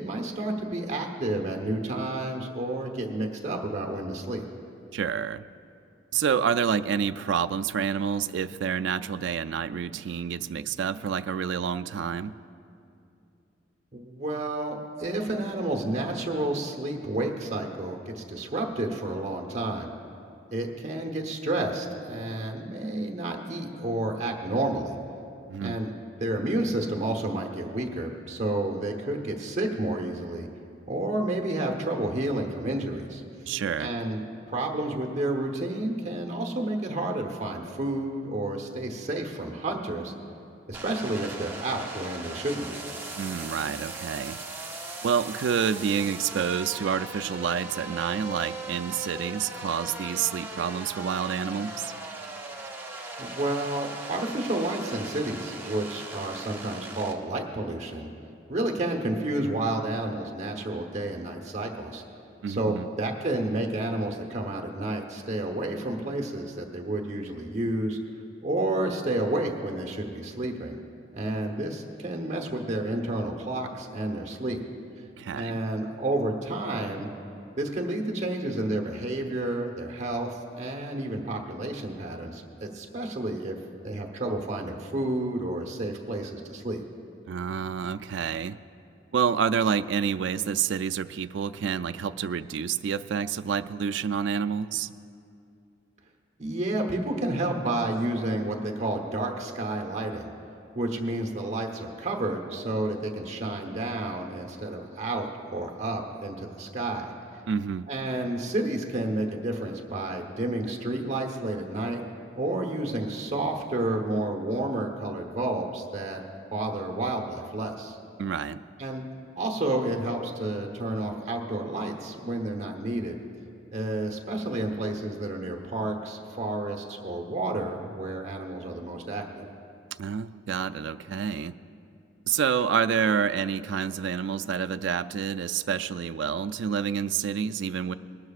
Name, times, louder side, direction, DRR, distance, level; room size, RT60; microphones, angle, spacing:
voice 1, 0.0-4.4 13.9-19.9 20.5-25.0 25.6-25.9 26.2-30.5 30.9-33.2 33.8-34.2 34.5-40.1 40.7-42.8 53.2-58.1 58.5-62.0 62.5-68.0 68.4-70.8 71.1-74.6 75.3-77.1 77.6-83.6 83.8-86.8 96.4-100.3 100.7-107.1 107.9-112.0 112.3-116.2 116.5-118.0 118.8-119.0 119.4-123.2 123.7-129.5, right 1 dB, 35° right, 3 dB, 1.0 m, -30 dB
voice 2, 4.9-5.5 6.1-12.3 25.5-25.8 33.5-33.9 43.2-44.4 45.0-52.0 62.4-62.9 75.0-75.6 87.3-88.6 89.1-94.9 107.5-107.9 118.2-118.6 130.0-131.5 132.3-137.9, right 7 dB, 70° right, 12 dB, 0.3 m, -28 dB
sound 1, 40.7-57.1, right 2 dB, 10° right, 0.8 m, -39 dB
20.0 x 12.5 x 2.4 m, 2.6 s
head